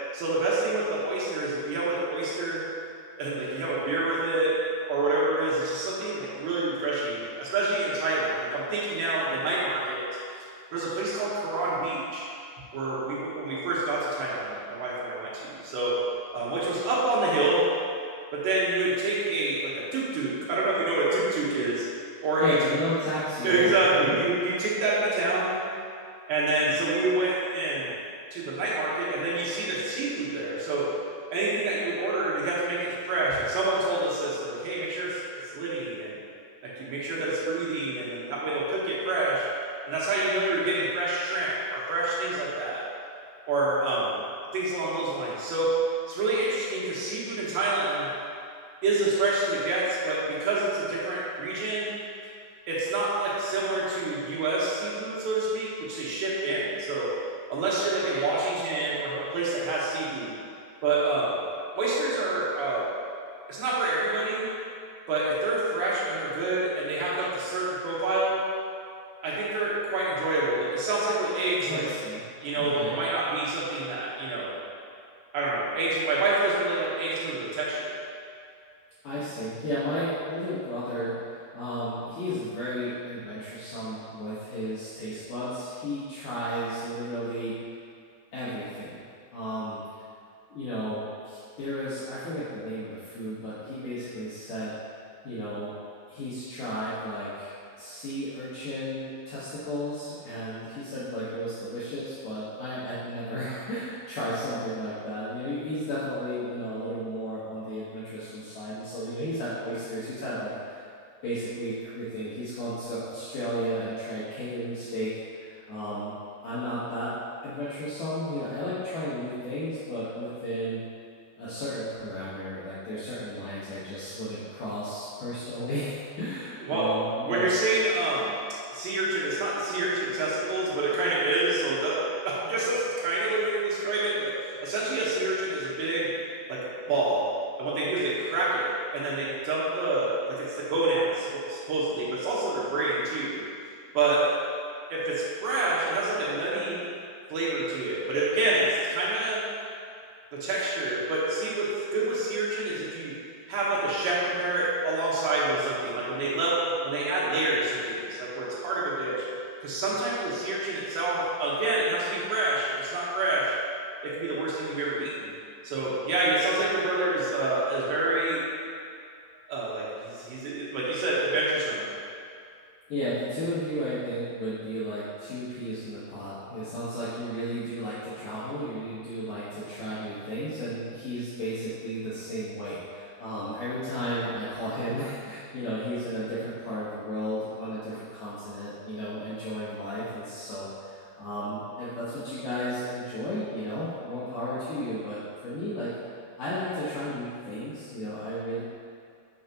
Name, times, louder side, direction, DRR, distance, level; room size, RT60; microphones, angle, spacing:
voice 1, 0.1-2.7 3.2-4.6 4.9-10.1 10.7-12.3 12.7-16.0 16.3-17.7 18.3-21.9 22.2-22.6 23.4-25.6 26.3-28.0 28.3-30.9 31.3-35.2 35.5-36.1 36.6-39.5 39.9-42.8 43.5-44.2 44.5-45.8 46.1-48.1 48.8-51.9 52.7-57.1 57.5-60.3 60.8-61.4 61.7-62.9 63.5-64.5 65.1-68.5 69.2-71.9 72.4-74.5 75.3-77.9 126.6-126.9 127.3-128.4 128.7-134.4 134.6-136.1 136.5-137.3 137.6-143.4 144.0-144.3 144.9-146.9 147.3-149.4 150.3-153.1 153.5-159.3 159.6-163.5 164.0-165.3 165.6-168.5 169.5-171.9, right 2 dB, 80° right, -6 dB, 3.5 m, -27 dB
voice 2, 22.1-23.8 24.0-24.1 71.7-72.2 72.5-73.0 79.0-87.8 88.3-89.0 89.3-89.8 90.5-94.8 95.2-95.7 96.1-110.8 111.2-116.1 116.4-117.1 117.4-120.8 121.4-127.5 172.9-195.9 196.4-198.6, equal, 60° left, -11 dB, 2.5 m, -33 dB
10.5 x 6.5 x 2.9 m, 2.3 s
omnidirectional pair, 5.0 m